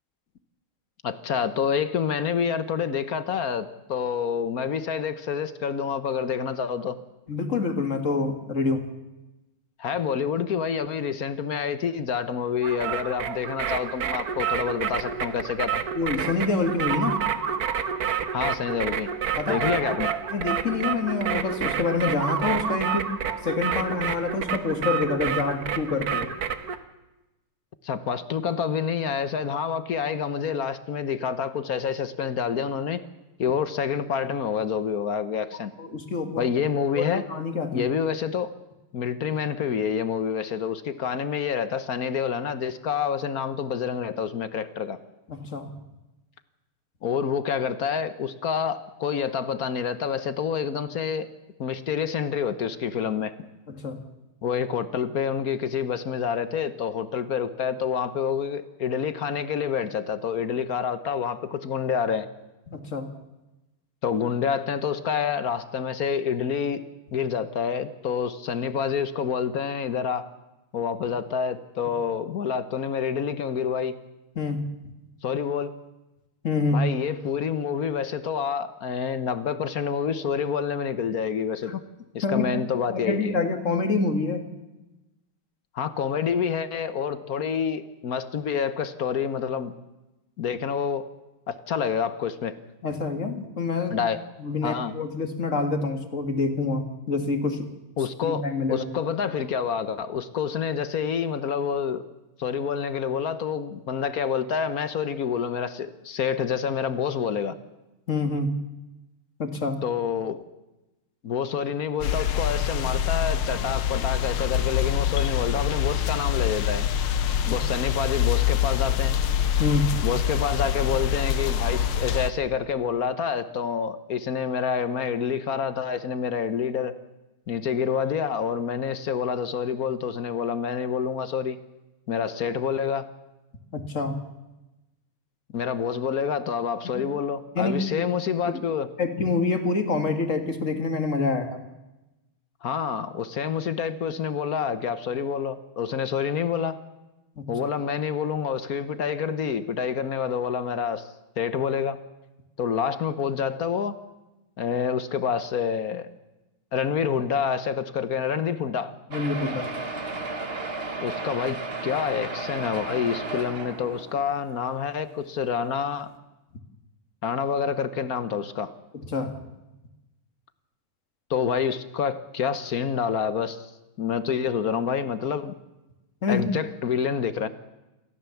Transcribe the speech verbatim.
अच्छा, तो एक मैंने भी यार थोड़े देखा था, तो मैं भी शायद एक सजेस्ट कर दूंगा आप अगर देखना चाहो तो। बिल्कुल बिल्कुल, मैं तो रेडी हूँ। है बॉलीवुड की भाई, अभी रिसेंट में आई थी जाट मूवी, अगर आप देखना चाहो तो मैं आपको थोड़ा बहुत बता सकता हूँ कैसे क्या था। वो सनी देओल की मूवी ना? हाँ, सनी देओल की। पता देख है, लिया क्या आपने? मैं देखी नहीं है, मैंने बस उसके बारे में जाना था। उसका एक सेकंड पार्ट आने वाला था, उसका पोस्टर देखा था, जाट टू करके। अच्छा, पास्टर का तो अभी नहीं आया शायद, हाँ बाकी आएगा, मुझे लास्ट में दिखा था कुछ ऐसा ही सस्पेंस डाल दिया उन्होंने कि वो सेकंड पार्ट में होगा जो भी होगा आगे एक्शन। और उसकी भाई ये मूवी ओवरऑल है, कहानी क्या थी? ये भी वैसे तो मिलिट्री मैन पे भी है ये मूवी, वैसे तो उसकी कहानी में ये रहता है, सनी देओल है ना जिसका वैसे नाम तो बजरंग रहता है उसमें करेक्टर का। अच्छा। और वो क्या करता है, उसका कोई अता पता नहीं रहता वैसे तो, वो एकदम से मिस्टीरियस एंट्री होती है उसकी फिल्म में। अच्छा। वो एक होटल पे उनकी किसी बस में जा रहे थे, तो होटल पे रुकता है, तो वहां पे वो इडली खाने के लिए बैठ जाता है, तो इडली खा रहा होता है, वहां पे कुछ गुंडे आ रहे हैं। अच्छा। तो गुंडे आते हैं तो उसका रास्ते में से इडली गिर जाता है, तो सन्नी पाजी उसको बोलते हैं इधर आ। वो वापस आता है तो बोला तूने मेरी इडली क्यों गिरवाई, हम्म सॉरी बोल। हम्म भाई हम्म। ये पूरी मूवी वैसे तो नब्बे परसेंट मूवी सॉरी बोलने में निकल जाएगी वैसे तो, इसका मेन तो बात यही कॉमेडी है। था क्या? कॉमेडी मूवी है? हाँ कॉमेडी भी है और थोड़ी मस्त भी है, आपका स्टोरी मतलब देखने को अच्छा लगेगा आपको इसमें। ऐसा है क्या? तो मैं डाय अभी नेक्स्ट हाँ, वॉच लिस्ट में डाल देता हूँ उसको, अभी देखूंगा जैसे ही कुछ उसको टाइम मिलेगा। उसको पता है फिर क्या हुआ आगा, उसको उसने जैसे ही मतलब वो सॉरी बोलने के लिए बोला, तो वो बंदा क्या बोलता है, मैं सॉरी क्यों बोलूं, मेरा से- सेठ जैसा मेरा बॉस बोलेगा। हम्म हम्म। अच्छा। तो वो सॉरी नहीं बोलता, उसको ऐसे मारता है चटाक पटाक ऐसे करके, लेकिन वो सॉरी नहीं बोलता, अपने बॉस का नाम ले देता है। वो सन्नी पाजी बॉस के पास जाते हैं, हम्म। बॉस के पास जाके बोलते हैं कि भाई ऐसे ऐसे करके बोल रहा था, तो इसने मेरा, मैं इडली खा रहा था, इसने मेरा इडली डर नीचे गिरवा दिया, और मैंने इससे बोला था सॉरी बोल, तो उसने बोला मैं नहीं बोलूंगा सॉरी, मेरा सेठ बोलेगा, अच्छा। मेरा बॉस बोलेगा, तो अब आप सॉरी बोलो। यानी अभी सेम उसी बात पे हुआ। टाइप की मूवी है, पूरी कॉमेडी टाइप की, इसको देखने में मैंने मजा आया था। हाँ वो सेम उसी टाइप पे उसने बोला कि आप सॉरी बोलो, तो उसने सॉरी नहीं बोला। वो अच्छा। बोला मैं नहीं बोलूंगा, उसकी भी पिटाई कर दी, पिटाई करने के बाद वो बोला मेरा सेठ बोलेगा। तो लास्ट में पहुंच जाता वो ए, उसके पास ए, रणवीर हुड्डा ऐसा कुछ करके, रणदीप हुड्डा। रणदीप हुड्डा। उसका भाई क्या एक्शन है भाई इस फिल्म में, तो उसका नाम है कुछ राणा, राणा वगैरह करके नाम था उसका। अच्छा। तो भाई उसका क्या सीन डाला है बस, मैं तो ये सोच रहा हूँ भाई मतलब यानी एग्जैक्ट विलेन दिख रहा है।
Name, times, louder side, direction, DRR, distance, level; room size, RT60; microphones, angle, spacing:
voice 1, 1.0-7.0 9.8-15.8 18.3-19.1 19.5-20.1 27.8-33.0 33.4-35.7 36.4-37.2 37.7-38.5 38.9-45.0 47.0-51.3 51.6-53.3 54.4-62.3 64.0-66.8 67.1-70.3 70.7-74.0 75.2-75.7 76.7-81.8 82.1-83.3 85.7-89.7 90.4-91.1 91.5-92.6 93.9-94.2 94.6-94.9 98.0-98.4 98.7-102.0 102.4-107.6 109.8-110.4 111.2-116.8 117.4-119.2 120.0-126.9 127.5-131.6 132.1-133.1 135.5-138.9 142.6-146.8 147.5-151.1 151.4-152.0 152.6-153.9 154.6-156.1 156.7-158.9 161.0-166.1 167.2-168.7 171.3-173.7 174.0-175.5 176.3-177.5, left 7 dB, 55° left, 12 dB, 1.2 m, -27 dB
voice 2, 7.3-8.8 15.9-17.2 19.3-19.8 20.3-23.1 23.4-26.3 35.8-36.5 36.9-37.9 45.3-45.7 53.7-54.0 62.7-63.1 74.4-74.6 76.4-76.8 82.2-82.5 82.9-84.5 92.8-94.0 94.4-97.7 98.2-98.8 108.1-108.5 109.4-109.8 119.6-120.0 133.7-134.2 136.9-137.0 137.6-138.0 138.4-138.6 139.0-141.6 147.4-147.5 159.1-159.7 169.1-169.3 176.2-176.4, left 4 dB, 35° left, 6 dB, 2.1 m, -26 dB
sound 1, 12.6-26.8, right 8 dB, 50° right, 1.4 m, -29 dB
sound 2, 112.0-122.3, left 9 dB, 80° left, 1.8 m, -25 dB
sound 3, 159.1-164.6 165.2-165.3 165.6-165.7 166.0-166.1, right 3 dB, 35° right, 1.3 m, -33 dB
27.5 x 14.0 x 7.1 m, 1.0 s
omnidirectional pair, 2.3 m